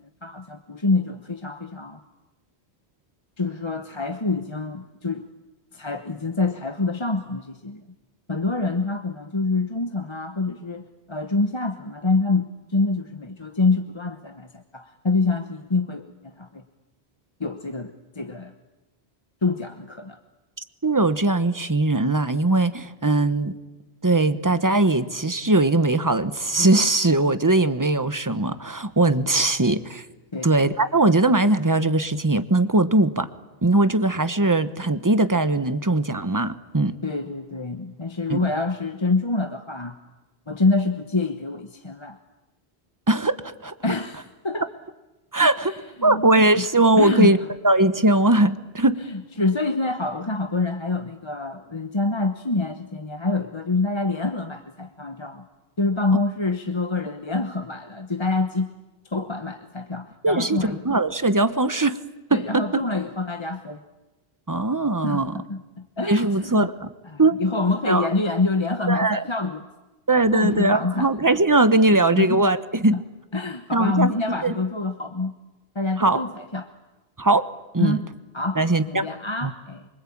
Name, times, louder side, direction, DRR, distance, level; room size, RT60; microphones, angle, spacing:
voice 1, 0.2-2.0 3.4-5.3 5.7-7.8 8.3-16.6 17.4-18.5 19.4-20.2 30.3-30.5 37.0-40.0 40.5-42.2 43.8-44.7 45.6-46.7 47.0-47.3 49.0-55.5 55.8-58.7 59.1-61.0 62.3-63.8 65.0-66.7 67.1-69.6 70.3-71.1 71.9-72.5 72.9-73.0 73.3-75.3 75.7-76.7 77.8-78.1 78.3-79.9, left 3 dB, 25° left, 7 dB, 1.1 m, -26 dB
voice 2, 20.8-23.5 24.0-30.0 30.4-33.3 33.6-37.0 38.3-38.4 43.1-43.7 45.3-45.7 46.0-47.4 47.6-49.0 60.2-62.0 62.3-62.8 64.5-65.3 66.1-66.9 67.2-67.4 67.9-68.1 68.9-69.2 70.1-72.9 73.7-74.1 74.4-74.5 76.0-76.2 77.2-77.4 77.7-78.0 78.6-79.1 79.4-79.5, right 2 dB, 20° right, 12 dB, 1.1 m, -20 dB
26.5 x 24.0 x 8.7 m, 1.1 s
omnidirectional pair, 1.1 m